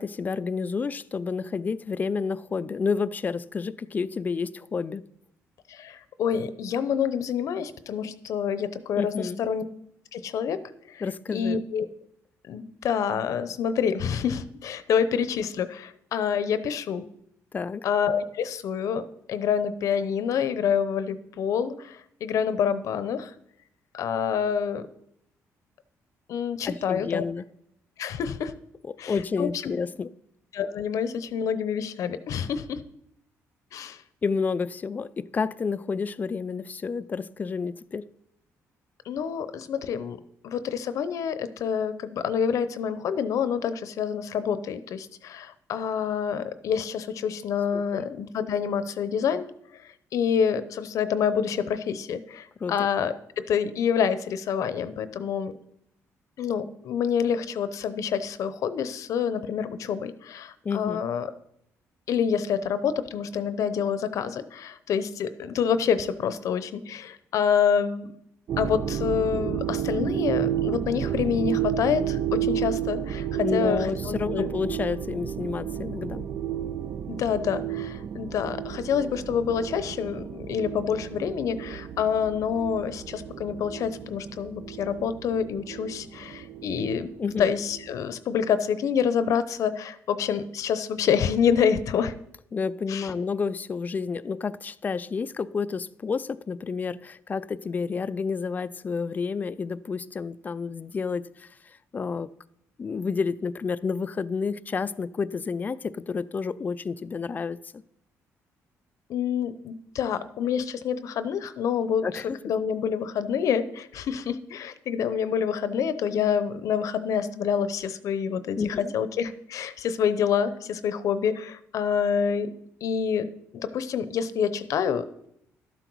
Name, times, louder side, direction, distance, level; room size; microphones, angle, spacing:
voice 1, 0.0-5.0 9.0-9.4 11.0-11.6 17.5-17.9 26.7-27.4 28.8-30.1 34.2-38.1 47.7-48.0 52.6-52.9 60.6-61.0 73.4-76.3 87.2-87.5 92.5-101.5 101.9-102.3 102.8-107.6 112.0-112.4 118.6-118.9, left 5 dB, 30° left, 0.4 m, -30 dB
voice 2, 5.7-9.6 10.1-10.6 10.9-11.0 11.3-11.9 12.5-17.0 17.8-19.0 19.3-23.3 23.9-24.8 26.3-27.2 28.0-28.5 29.0-29.7 30.5-32.8 33.7-34.0 39.1-40.2 40.4-49.4 50.1-55.5 56.4-61.3 62.1-68.1 68.6-74.5 77.1-87.1 87.4-92.1 92.9-93.1 109.1-122.5 122.8-123.3 123.5-125.3, left 7 dB, 65° left, 0.7 m, -27 dB
sound 1, 68.5-87.9, right 10 dB, 50° right, 0.5 m, -32 dB
12.0 x 7.9 x 4.7 m
cardioid pair, 115°, 6 cm